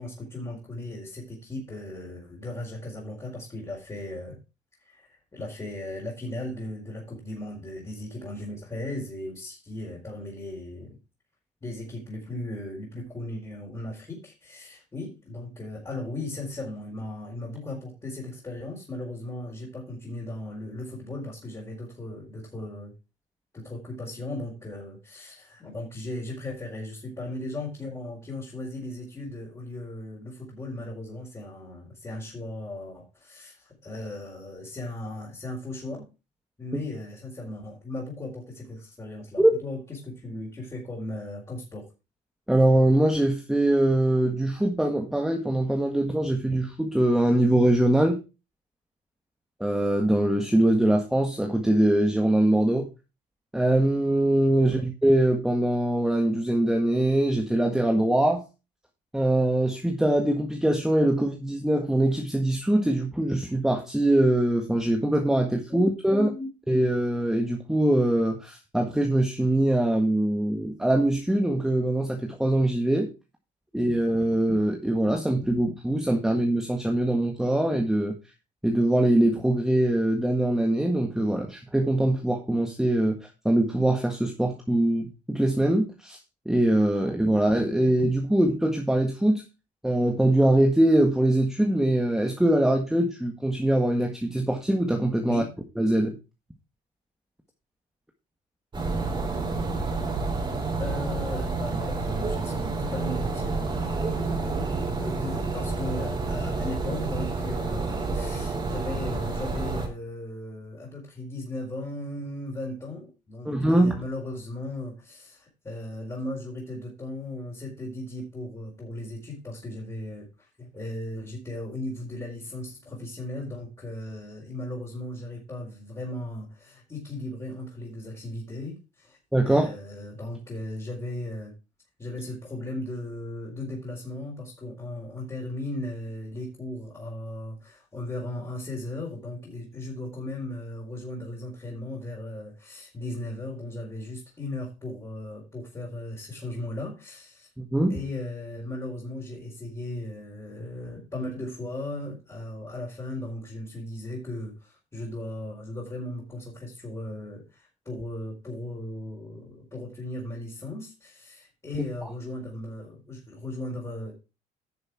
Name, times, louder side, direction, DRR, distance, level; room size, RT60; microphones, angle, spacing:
voice 1, 0.0-4.4 4.8-11.0 11.6-22.9 23.5-36.1 36.6-41.8 54.7-54.9 65.7-66.5 95.2-95.5 100.8-120.3 120.6-129.2 129.4-131.5 132.0-147.5 147.9-164.1, left 1 dB, 20° left, -4 dB, 4.7 m, -37 dB
voice 2, 42.5-48.2 49.6-52.9 53.5-58.4 59.1-66.3 66.7-73.1 73.7-78.2 78.6-83.2 83.4-86.2 86.4-89.4 89.8-95.4 95.8-96.2 113.4-114.0 129.3-129.7 147.6-148.0 161.7-161.8, right 1 dB, 5° right, 3 dB, 1.6 m, -23 dB
sound 1, 98.7-109.9, right 3 dB, 25° right, 3.6 m, -29 dB
10.5 x 6.6 x 4.9 m, 0.29 s
cardioid pair, 110°, 17 cm